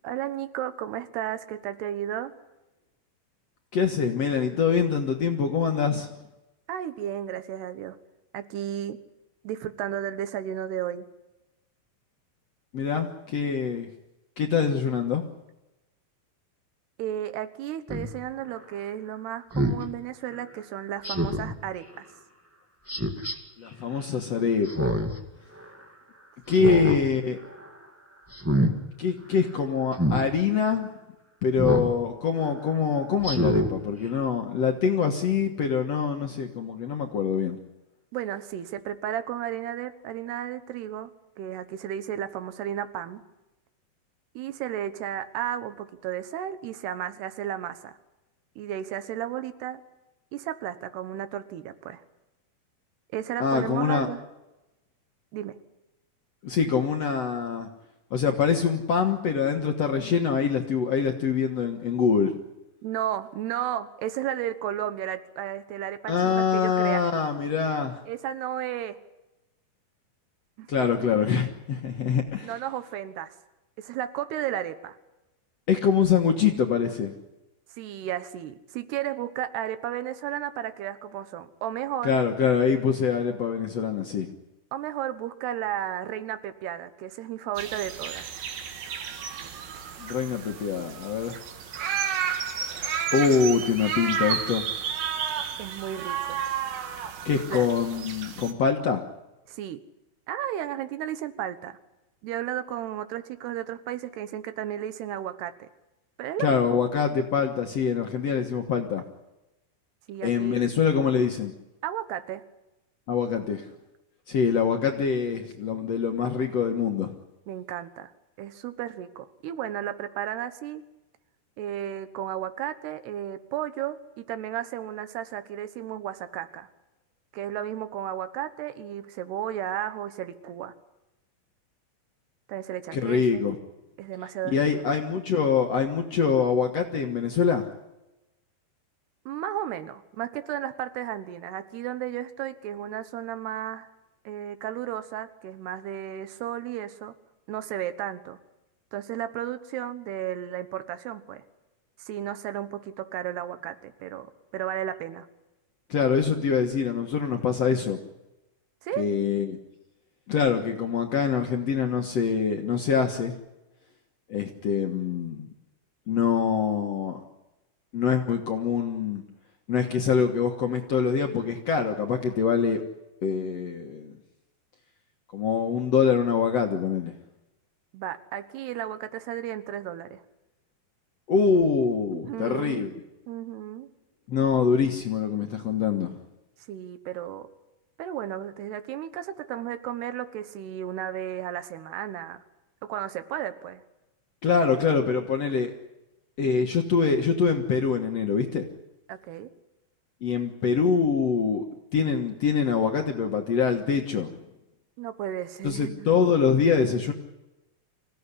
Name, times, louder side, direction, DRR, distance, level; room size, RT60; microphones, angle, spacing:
voice 1, 0.0-2.3 6.7-8.0 8.3-9.0 9.4-11.1 17.0-22.1 26.5-26.6 38.1-41.1 41.4-43.2 44.3-48.0 48.6-49.8 50.3-52.0 53.1-54.2 55.3-55.6 62.8-67.1 68.1-69.0 70.6-70.9 71.9-72.0 72.4-73.3 73.8-75.0 77.8-82.2 84.7-88.3 95.6-96.4 97.5-97.7 99.5-99.8 100.3-101.8 102.2-105.7 106.2-106.6 110.1-110.7 111.8-112.4 117.5-118.1 118.4-120.8 121.6-126.7 127.3-130.7 132.5-133.5 134.0-134.9 139.3-143.9 144.2-147.1 147.5-148.4 148.9-151.4 152.0-155.3 158.8-159.1 177.9-180.2 182.1-182.9 183.3-183.9 186.7-187.5 188.0-192.4 192.8-193.8 199.1-199.5 205.0-206.2, right 11 dB, 85° right, 11 dB, 3.3 m, -33 dB
voice 2, 3.7-6.1 12.7-13.9 14.4-15.2 23.6-24.9 26.5-27.4 29.0-30.9 31.4-37.6 53.4-54.1 56.4-57.7 58.1-62.4 66.1-68.0 70.7-72.5 75.7-77.2 82.0-84.3 90.0-91.4 93.1-94.7 97.3-99.0 106.4-109.0 110.2-111.5 113.1-113.7 114.3-117.2 132.9-133.6 134.4-137.7 155.9-158.0 159.0-159.6 160.3-163.3 164.3-165.5 166.1-167.2 167.9-169.2 169.7-172.8 173.2-174.1 175.3-177.1 181.3-182.9 184.3-186.2 194.4-195.7 196.4-198.7 200.2-201.7 201.9-204.3 205.6-207.1, left 6 dB, 60° left, 4 dB, 1.9 m, -24 dB
Speech synthesizer, 17.9-18.1 19.5-19.8 21.0-21.5 22.9-23.3 24.6-25.2 25.6-25.7 26.5-27.0 27.4-27.7 28.3-28.7 29.9-30.2 31.6-31.9 32.4-32.5 33.2-33.7 34.2-34.3, equal, 10° right, 0.6 m, -25 dB
sound 1, 87.6-98.5, right 8 dB, 65° right, 3.5 m, -32 dB
26.0 x 16.5 x 9.9 m, 0.99 s
omnidirectional pair, 4.6 m